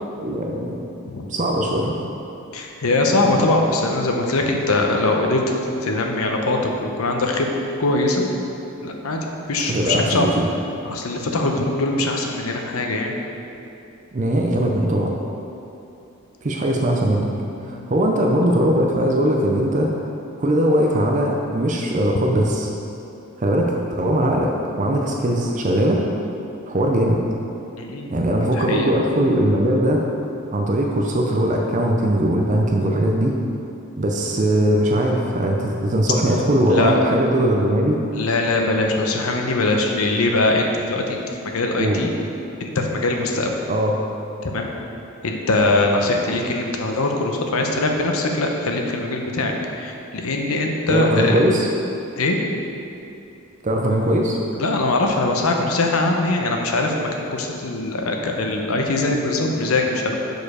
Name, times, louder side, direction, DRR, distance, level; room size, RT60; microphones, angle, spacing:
voice 1, 0.2-0.8 1.3-2.0 9.7-10.5 14.1-15.1 16.4-17.3 17.6-19.9 20.4-22.7 23.4-24.5 24.8-26.0 26.7-27.2 28.1-30.0 30.5-33.3 34.0-38.0 41.8-42.0 43.7-43.9 50.9-51.7 53.6-54.4, right 1 dB, 35° right, 0 dB, 0.5 m, -20 dB
voice 2, 2.5-5.4 5.8-7.5 7.8-8.2 8.8-9.2 9.5-10.3 10.8-13.1 17.6-17.9 27.8-28.1 28.5-28.9 36.7-37.0 38.1-42.1 42.6-43.6 44.4-44.7 45.2-51.4 52.2-52.4 54.5-60.2, left 2 dB, 75° left, 2 dB, 0.8 m, -22 dB
6.6 x 5.0 x 4.9 m, 2.8 s
head